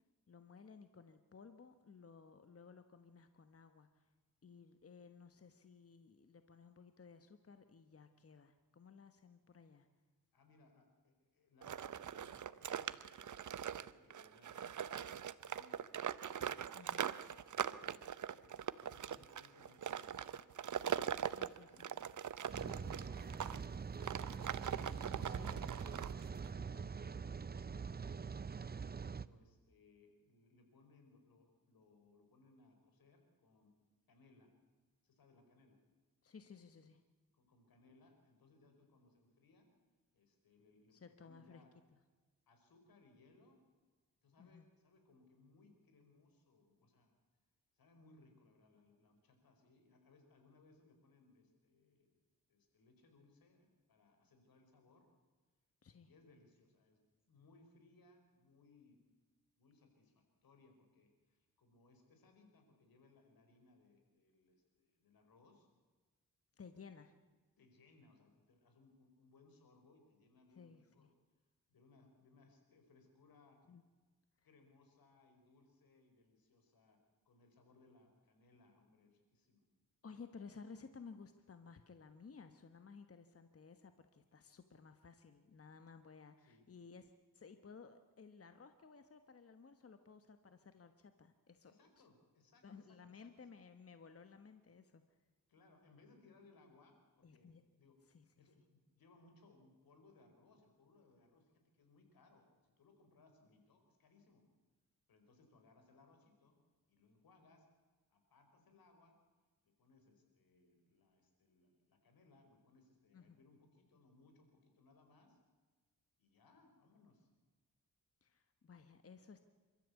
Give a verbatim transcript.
lo muelen y con el polvo lo, luego lo combinas con agua. Y eh, no sé si le pones un poquito de azúcar y ya queda. ¿Cómo la hacen por allá? Ah, mira, la... Sí, sí, sí, sí, sí. Con, con canela, entonces ya después cuando se enfría, este, le, le se toma fresquito. Azúcar y hielo, entonces sabe, uh-huh. sabe como que muy cremoso, o sea, sabe muy rico, la verdad, la, la horchata así. A veces, algunas veces le ponen este, este, leche dulce para acentuar el sabor. Sí. Y es deliciosa, es muy fría, muy, muy satisfactoria, porque como es pesadita, porque lleva la, la harina de, de, este, del arroz. Te llena. Te llena, o sea, te das un, un buen sorbo y te llena bien sí, rico, sí. de una, de una este, frescura mm. cremosa y dulce y deliciosa, con el sabor de la canela, hombre, riquísimo. Oye, pero esa receta me gusta más que la mía, suena más interesante esa porque está súper más fácil, nada más voy a... Sí. Y, es, y puedo, el arroz que voy a hacer para el almuerzo lo puedo usar para hacer la horchata, eso. Exacto, exacto. exacto la mente, me, me voló la mente eso. Claro, en vez de tirar el agua, porque es, digo, sí, sí, sí. lleva mucho un polvo de arroz, el polvo de arroz, fíjate que es muy caro. Si tú lo compraras solito, es carísimo. Pero entonces tú agarras el arrocito y lo enjuagas, apartas el agua, le pones este, la, este, la, la canela, lo pones este, uh-huh. a hervir un poquito, no mucho, un poquito nada más, y ya, vámonos. Vaya, eso es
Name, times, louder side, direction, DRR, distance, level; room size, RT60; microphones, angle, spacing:
voice 1, 0.3-4.1 4.4-9.9 16.7-17.1 21.3-21.9 25.2-25.6 26.5-26.9 36.2-37.0 40.9-41.6 41.9-42.0 44.4-44.7 55.8-56.1 66.5-67.1 70.5-71.1 73.7-73.8 74.4-74.5 80.0-92.1 92.6-95.2 97.2-97.6 98.1-98.5 113.1-113.4 118.2-119.4, left 5 dB, 40° left, 9 dB, 1.3 m, -57 dB
voice 2, 10.3-15.9 16.8-20.9 21.6-22.1 22.3-28.1 29.1-33.7 34.1-34.5 35.0-35.8 37.3-39.7 40.1-41.7 42.5-43.6 44.2-47.1 47.7-52.1 52.5-55.1 56.0-59.0 59.6-65.7 67.6-71.1 71.7-73.6 74.4-77.0 77.2-79.7 86.4-86.6 91.7-93.2 95.5-98.0 98.4-104.4 105.1-106.6 106.9-107.7 108.1-109.2 109.6-115.4 116.2-117.3, left 3 dB, 80° left, 5 dB, 4.6 m, -68 dB
sound 1, 11.6-23.6 24.0-26.5, right 9 dB, 60° right, 0.8 m, -42 dB
Rain, 22.5-29.3, right 5 dB, 30° right, 0.6 m, -44 dB
27.5 x 13.5 x 8.4 m, 1.3 s
cardioid pair, 85°, 35 cm